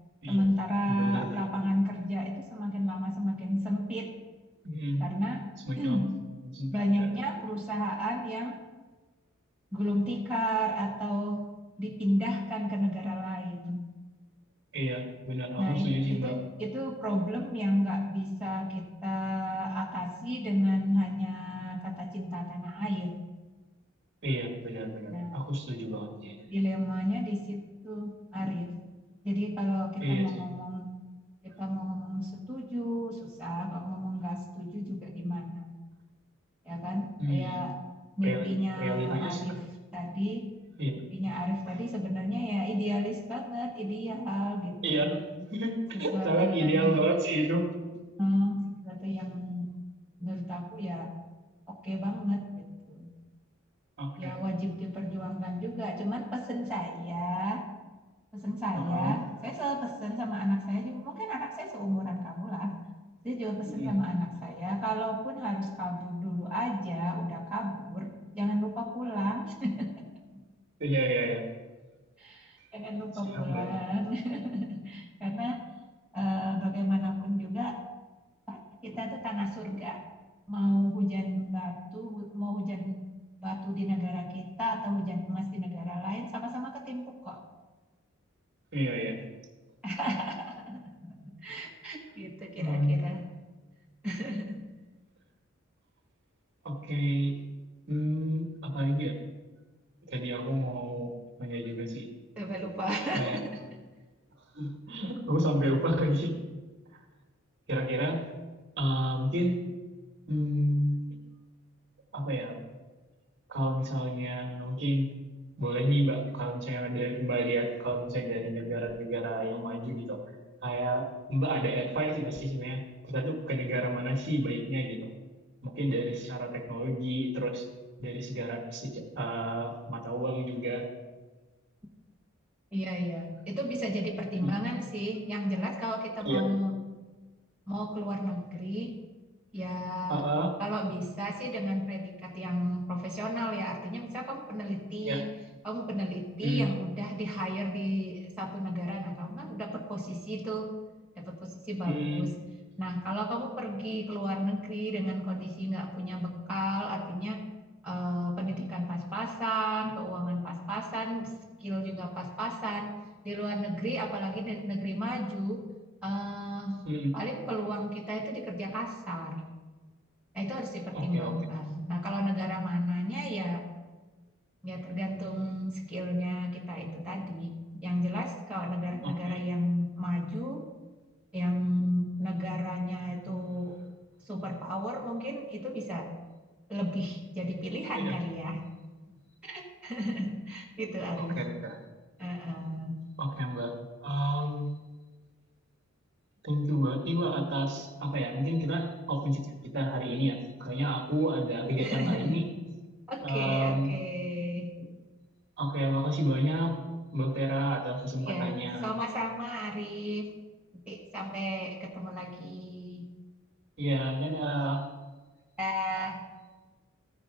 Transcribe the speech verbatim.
Sementara lapangan kerja itu semakin lama semakin sempit hmm. karena hmm, banyaknya perusahaan yang gulung tikar atau dipindahkan ke negara lain. Iya, benar. Nah, aku itu, itu problem yang nggak bisa kita atasi dengan hanya kata cinta tanah air. Iya, benar-benar. Nah, aku setuju banget ya. Dilemanya di situ, Arif. Jadi kalau kita iya, mau ngomong, kita mau ngomong setuju, susah. Kalau ngomong nggak setuju juga gimana? Ya kan? Hmm. Kayak mimpinya Arif tadi, iya. mimpinya Arif tadi sebenarnya ya idealis banget, ideal gitu. Iya. Sangat ideal banget sih itu. Hmm, sesuatu yang menurut aku ya oke okay banget gitu. Okay. Ya wajib diperjuangkan juga. Cuman pesen saya. Pesan saya, uh-huh. saya selalu pesan sama anak saya juga, mungkin anak saya seumuran kamu lah. Saya juga pesan uh-huh. sama anak saya, kalaupun harus kabur dulu aja, udah kabur, jangan lupa pulang. Iya, iya, iya. Jangan lupa Siapa. pulang. Karena uh, bagaimanapun juga, kita itu tanah surga. Mau hujan batu, mau hujan batu di negara kita, atau hujan emas di negara lain, sama-sama ketimpuk kok. Iya, iya. Gitu kira-kira. Oke, okay. hmm, apa lagi ya? Tadi aku mau nanya juga sih. Sampai lupa. Aku sampai lupa kan sih. Kira-kira uh, mungkin hmm, apa ya? Kalau misalnya mungkin boleh nih Mbak, kalau misalnya dari Mbak lihat, kalau misalnya dari negara-negara yang maju gitu, kayak Mbak ada advice nggak sih sebenarnya, kita tuh ke negara mana sih baiknya gitu? Mungkin dari secara teknologi, terus dari segala uh, mata uang juga. Iya, iya. Itu bisa jadi pertimbangan hmm. sih. Yang jelas kalau kita yeah. mau mau keluar negeri, ya uh-huh. kalau bisa sih dengan predikat yang profesional ya, artinya misalnya kamu peneliti, yeah. kamu peneliti hmm. yang udah di hire di satu negara, nah kamu kan dapat posisi tuh, dapat posisi bagus. Hmm. Nah kalau kamu pergi ke luar negeri dengan kondisi nggak punya bekal, artinya uh, pendidikan pas-pasan, keuangan pas-pasan, skill juga pas-pasan, di luar negeri apalagi di negeri maju, uh, hmm. paling peluang kita itu di kerja kasar. Nah itu harus dipertimbangkan. Okay, okay. Nah kalau negara mananya ya ya tergantung skillnya kita itu tadi. Yang jelas kalau negara-negara okay. yang maju, yang negaranya itu super power, mungkin itu bisa lebih jadi pilihan yeah. kali ya. Gitu Ari. Oke. Oke Mbak. Um, thank you Mbak Iwa atas apa ya? Mungkin kita opini kita hari ini ya. Kayaknya aku ada kegiatan hari ini. Oke okay, um, oke. Okay. Oke, okay, makasih banyak Mbak Vera atas kesempatannya. Ya, sama-sama Arif. Sampai ketemu lagi. Iya, dadah. Dadah.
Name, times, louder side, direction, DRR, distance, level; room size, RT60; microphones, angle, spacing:
voice 1, 0.3-4.1 5.0-5.4 5.8-6.2 6.7-8.6 9.7-11.4 11.8-13.8 15.6-23.1 25.1-25.5 26.5-28.7 29.2-30.9 31.4-35.7 36.6-37.8 38.2-39.6 39.9-40.4 41.1-45.2 45.9-47.0 48.2-49.7 50.2-51.1 51.7-53.1 54.2-57.6 58.3-62.8 63.2-70.0 70.3-70.4 72.2-75.6 76.1-77.8 78.5-80.0 80.5-83.0 83.4-87.4 89.8-93.2 94.0-94.6 102.4-103.6 132.7-136.7 137.7-138.9 139.5-140.2 140.6-145.2 145.6-150.7 151.2-152.3 152.8-157.4 157.8-161.3 161.6-162.9 163.2-165.6 166.0-166.8 167.1-169.4 170.3-173.6 174.6-180.6 181.3-183.8 184.3-186.1 186.7-188.6 189.4-191.4 192.2-193.0 201.8-202.4 203.1-204.7 208.2-208.5 208.8-210.3 210.9-213.1 215.6-216.2, equal, 5° right, -5 dB, 1.1 m, -33 dB
voice 2, 0.9-1.3 4.6-5.0 5.7-6.0 6.4-7.3 14.7-16.3 24.2-26.5 30.0-30.4 37.2-37.7 38.2-39.4 40.8-41.0 44.8-47.7 54.0-54.4 58.7-59.2 63.6-63.9 70.8-71.4 73.2-73.7 88.7-89.2 92.6-93.1 96.6-97.3 97.9-99.1 100.1-101.1 101.4-102.1 103.1-103.4 104.5-106.3 107.7-108.2 108.8-109.6 110.3-111.1 112.1-112.6 113.5-115.1 115.6-120.2 120.6-125.1 125.6-127.7 128.0-130.9 134.4-134.6 136.2-136.5 140.1-140.5 145.0-145.2 146.4-146.7 151.8-152.2 166.8-167.1 170.9-171.3 179.2-179.4 183.3-183.5 187.9-188.2 191.2-191.7 193.2-193.7 194.0-194.7 196.4-202.4 203.2-203.9 204.8-204.9 205.6-206.8 207.1-208.9 213.8-214.8, right 1 dB, 50° right, -1 dB, 1.3 m, -30 dB
14.5 x 5.0 x 5.1 m, 1.3 s
head